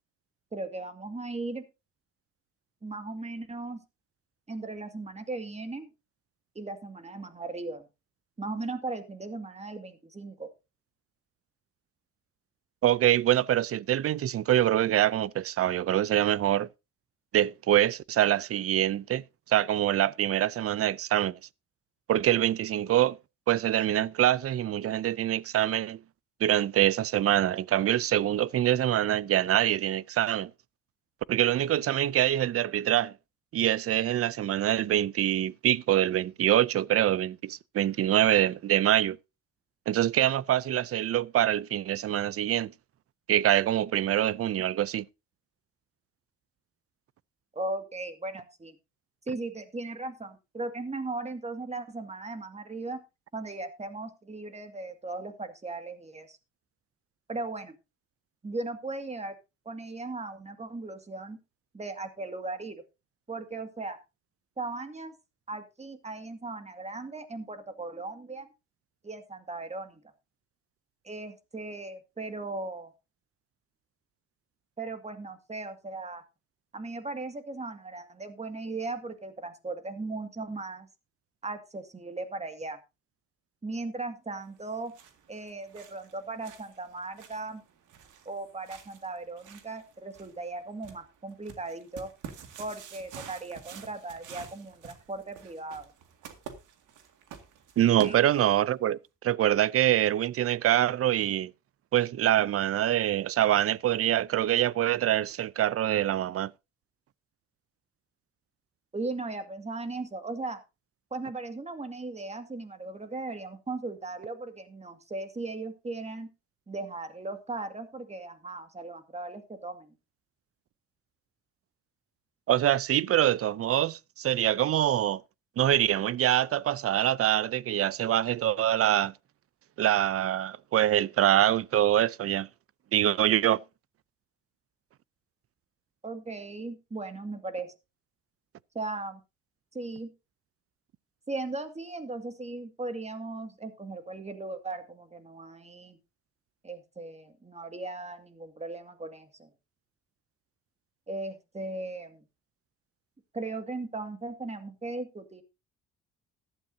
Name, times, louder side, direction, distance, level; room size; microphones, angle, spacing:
voice 1, 0.5-1.7 2.8-3.8 4.5-5.9 6.6-7.8 8.4-10.5 47.5-48.8 49.3-53.0 53.3-56.4 57.3-57.8 58.4-59.3 59.7-61.4 61.7-62.8 63.3-64.0 64.6-65.1 65.5-68.5 69.0-70.0 71.0-72.9 74.8-76.2 76.7-80.9 81.4-82.8 83.6-84.9 85.3-87.6 88.3-92.1 92.6-95.9 98.0-98.2 108.9-110.6 111.1-116.3 116.7-119.9 136.0-137.7 138.7-139.2 139.7-140.1 141.3-146.0 146.6-149.5 151.1-152.2 153.3-155.4, right 3 dB, 20° right, 2.1 m, -37 dB
voice 2, 12.8-16.7 17.3-21.4 22.1-23.2 23.5-26.0 26.4-30.5 31.3-33.1 33.5-39.2 39.9-42.7 43.3-45.0 97.8-99.0 99.2-101.5 101.9-106.5 122.5-125.2 125.6-129.1 129.8-132.5 132.9-133.6, right 12 dB, 50° right, 0.5 m, -25 dB
sound 1, 84.6-98.7, right 8 dB, 80° right, 2.2 m, -48 dB
14.5 x 12.0 x 2.8 m
cardioid pair, 90°, 30 cm